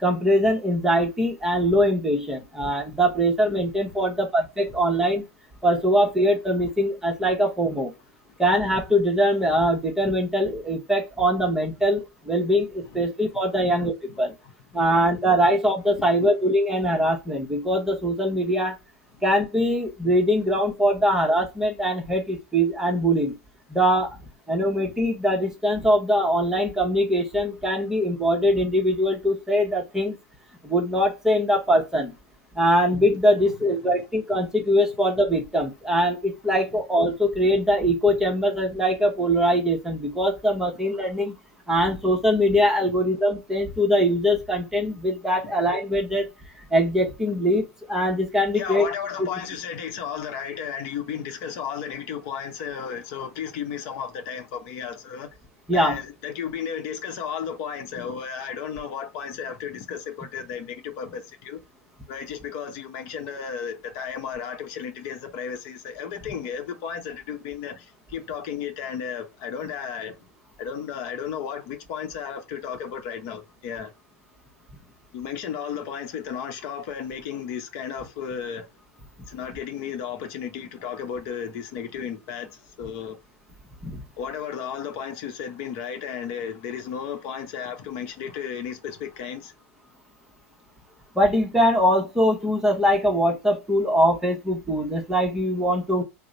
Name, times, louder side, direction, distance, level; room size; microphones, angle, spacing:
voice 1, 0.0-5.2 5.6-7.9 8.4-14.3 14.7-18.7 19.2-23.4 23.7-24.2 24.5-30.2 30.6-32.1 32.5-41.3 41.7-46.3 46.5-48.9 55.7-56.0 83.8-84.0 91.1-96.0, equal, 5° right, 0.9 m, -22 dB
voice 2, 16.0-16.3 42.9-43.0 45.4-45.5 48.5-55.3 55.7-61.6 62.1-70.2 70.6-73.9 75.1-78.7 79.3-83.2 84.2-89.5, left 7 dB, 55° left, 0.8 m, -34 dB
3.0 x 2.0 x 3.8 m
supercardioid pair, 125°, 8 cm